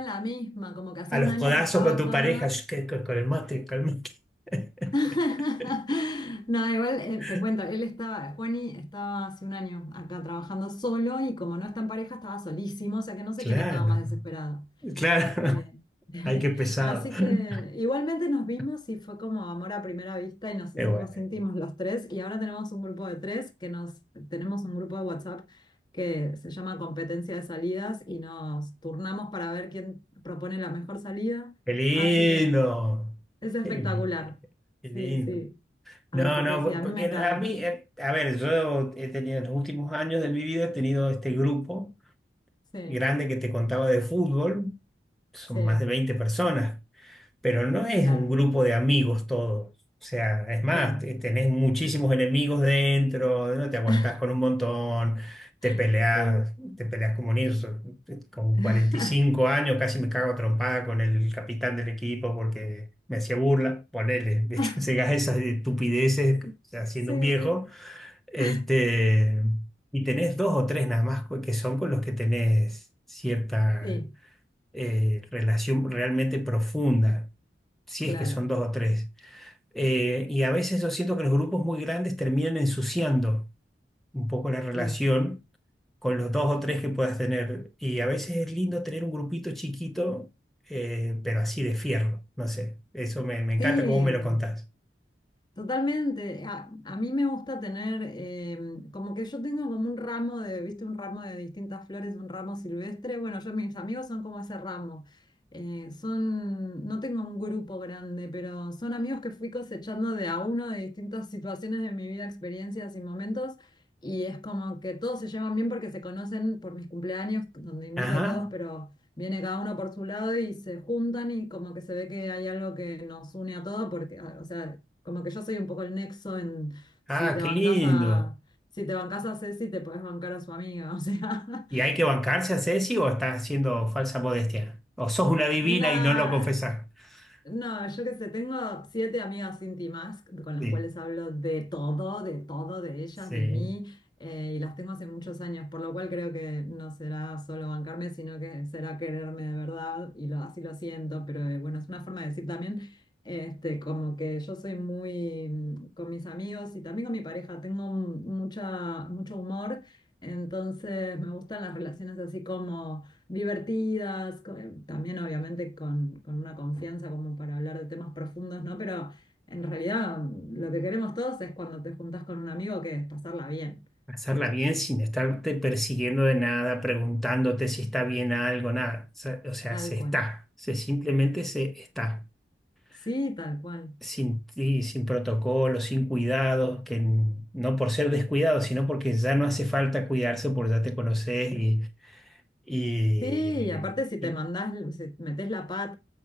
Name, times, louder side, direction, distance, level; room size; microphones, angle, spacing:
voice 1, 0.0-2.5 4.9-14.7 15.4-15.8 16.1-25.6 25.9-31.5 31.9-32.6 33.4-34.4 34.9-35.5 36.1-37.6 42.7-43.0 45.5-45.9 48.0-48.3 50.7-51.1 53.9-54.2 55.6-55.8 56.1-56.4 58.5-59.2 64.6-64.8 67.1-67.6 68.4-68.6 73.8-74.1 78.1-78.5 84.7-85.2 93.6-94.4 95.6-105.1 105.5-113.7 114.0-118.9 119.2-124.8 125.0-126.9 127.2-128.3 128.7-132.0 135.6-136.5 137.4-153.0 153.2-173.8 179.7-180.2 183.0-184.0 193.2-195.9, left 1 dB, 25° left, 1.4 m, -33 dB
voice 2, 1.1-4.0 4.5-4.9 7.2-7.5 13.4-14.2 14.8-15.6 16.3-17.6 20.8-21.1 31.7-33.1 33.6-34.0 34.8-35.4 35.9-41.9 42.9-44.7 45.3-49.7 50.0-69.7 69.9-72.8 73.1-74.0 74.7-77.3 77.9-83.4 84.1-85.4 86.0-90.3 90.7-94.6 118.0-118.5 127.1-128.3 131.7-137.4 140.6-140.8 143.3-143.7 174.1-182.2 184.0-192.3 192.7-193.8 194.2-194.3, equal, ahead, 0.7 m, -26 dB
8.0 x 5.4 x 5.1 m
head